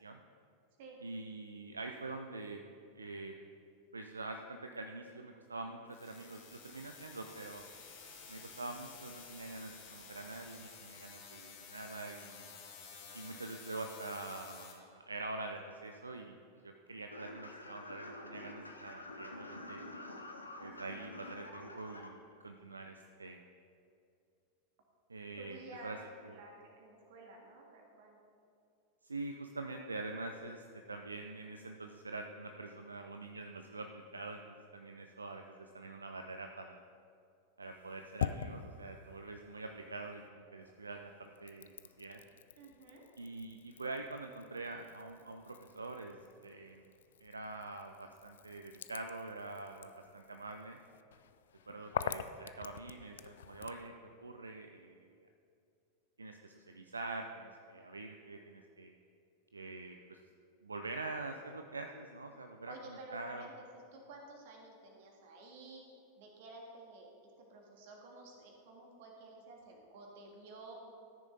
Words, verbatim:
¿ya? Sí. Y ahí fue donde, eh, pues, haz de cuenta que al inicio me costaba mucho hacer amigos. Lo terminé haciendo, pero me costaba mucho no tener conocer a nadie, no tenía nadie que nada, y y muchas veces luego hasta era hora de receso y, pues, yo quería correr por el salón, ¿sabes? No tenía ganas de hacer nada, quería solamente, pues, ahí pasar el tiempo y continuar, este Tu eh, pues, ahora día sí en que la en la escuela, ¿no? Tal cual. Sí, justamente, además, este, también en ese entonces era una persona, un niño demasiado aplicado, entonces también eso a veces es también una barrera para para poder ser amigos, o sea, te vuelves muy aplicado y te descuidas la parte social. Ujú. Y y fue ahí cuando encontré a a un a un profesor, este, era bastante dedicado, era bastante amable. Recuerdo que se acercaba a mí y me decía como de: "Oye, ¿qué te ocurre? Eh, tienes que socializar, tienes que abrirte, tienes que que, pues, volver a hacer lo que haces", ¿no? O sea, volver a Oye, pero comentar. paréntesis, ¿tú cuántos años tenías ahí? ¿De qué era este este profesor? ¿Cómo se cómo fue que él se acercó? ¿Te vio?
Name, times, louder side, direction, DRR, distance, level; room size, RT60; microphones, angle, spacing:
voice 1, 1.0-2.6 3.0-3.3 3.9-7.6 8.3-12.5 13.1-16.4 16.6-19.8 20.6-23.4 25.1-26.0 26.3-26.4 29.0-36.8 37.6-42.2 43.2-46.2 46.4-46.9 47.2-50.8 51.7-55.1 56.2-58.9 59.5-60.2 60.6-62.7 63.1-63.5, right 2 dB, 75° right, 5 dB, 0.4 m, -45 dB
Accidental buzz, 5.9-14.7, left 6 dB, 45° left, 1.6 m, -53 dB
sound 1, 17.1-22.1, left 2 dB, 80° left, 0.8 m, -48 dB
voice 2, 25.4-28.2 42.6-43.1 62.7-67.1 67.4-70.7, right 2 dB, 50° right, 1 dB, 1.8 m, -52 dB
intento de aceite, 37.6-40.3 40.6-53.9, left 8 dB, 60° left, 0.3 m, -46 dB
13.5 x 6.6 x 3.9 m, 2.5 s
figure-of-eight pair, 90°, 0 cm